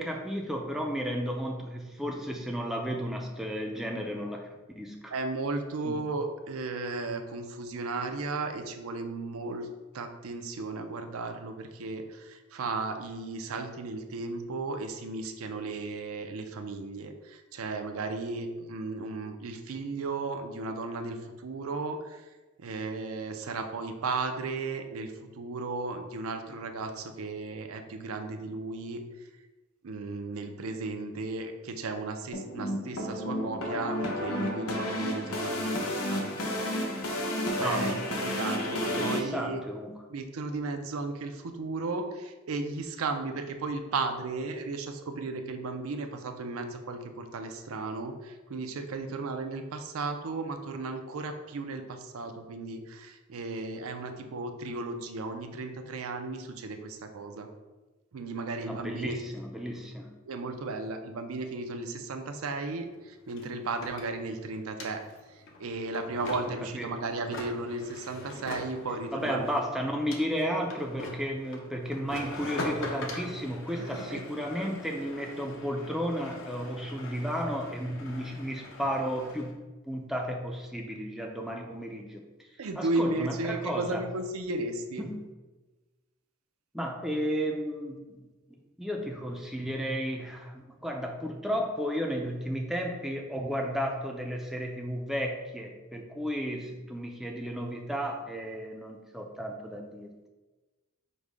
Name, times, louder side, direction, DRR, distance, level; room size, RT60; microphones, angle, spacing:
voice 1, 0.0-5.1 5.9-6.0 37.6-38.1 38.9-40.0 58.7-60.1 66.5-66.9 69.1-82.2 82.8-84.1 85.0-85.3 86.7-88.3 88.8-100.1, equal, ahead, 1 dB, 0.4 m, -33 dB
voice 2, 5.1-9.7 9.9-22.3 22.6-29.0 29.8-36.3 37.6-39.6 40.1-57.5 58.1-59.4 60.3-65.0 65.4-69.6 73.8-74.2 82.6-85.0, right 3 dB, 80° right, 6 dB, 0.5 m, -35 dB
sound 1, 32.3-39.2, left 1 dB, 90° left, 0.8 m, -31 dB
sound 2, 62.6-62.7 62.9-79.5, left 2 dB, 65° left, 0.7 m, -43 dB
5.2 x 2.1 x 4.8 m, 1.2 s
head